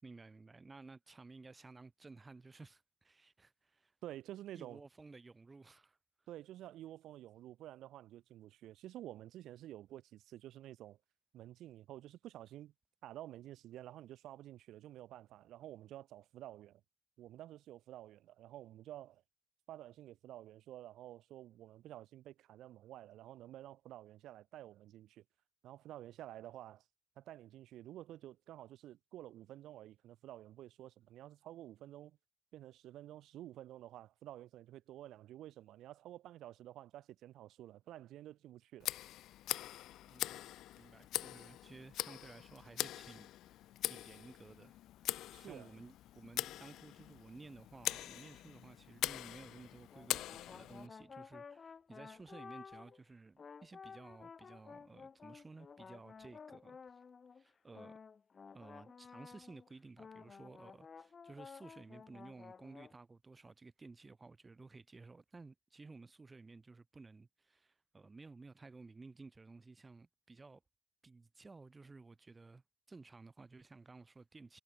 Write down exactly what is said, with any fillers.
明白明白，那那场面应该相当震撼，就是对，就是那种一窝蜂的涌入。对，就是要一窝蜂的涌入，不然的话你就进不去。其实我们之前是有过几次，就是那种门禁以后，就是不小心卡到门禁时间，然后你就刷不进去了，就没有办法，然后我们就要找辅导员。我们当时是有辅导员的，然后我们就要发短信给辅导员说，然后说我们不小心被卡在门外了，然后能不能让辅导员下来带我们进去？然后辅导员下来的话，他带你进去，如果说就刚好就是过了五分钟而已，可能辅导员不会说什么。你要是超过五分钟，变成十分钟、十五分钟的话，辅导员可能就会多问两句为什么。你要超过半个小时的话，你就要写检讨书了，不然你今天就进不去了。明白。其实相对来说还是挺挺严格的。像我们我们当初就是我念的话，我念书的话，其实真的没有这么多规规矩矩的东西，就是你在宿舍里面，只要就是一些比较比较呃怎么说呢，比较这个呃。呃，常识性的规定吧，比如说呃，就是宿舍里面不能用功率大过多少这个电器的话，我觉得都可以接受。但其实我们宿舍里面就是不能，呃，没有没有太多明令禁止的东西，像比较比较就是我觉得正常的话，就是像刚刚我说的电器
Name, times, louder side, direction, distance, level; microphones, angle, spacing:
voice 1, 0.0-3.9 4.5-6.0 40.0-40.5 40.8-43.3 43.8-44.8 45.0-56.8 57.4-58.0 58.5-70.6 71.0-72.6 72.9-74.6, right 3 dB, 25° right, 7.0 m, -55 dB
voice 2, 4.0-4.8 6.3-11.0 11.3-12.7 13.0-16.8 17.2-19.2 19.7-25.2 25.6-26.8 27.2-32.2 32.5-38.9 45.3-45.7, right 13 dB, 80° right, 5.0 m, -51 dB
Tick, 38.8-50.9, left 14 dB, 85° left, 0.3 m, -42 dB
sound 1, 49.8-53.0 53.4-59.7 60.0-62.9, left 5 dB, 40° left, 3.0 m, -54 dB
cardioid pair, 90°, 0 cm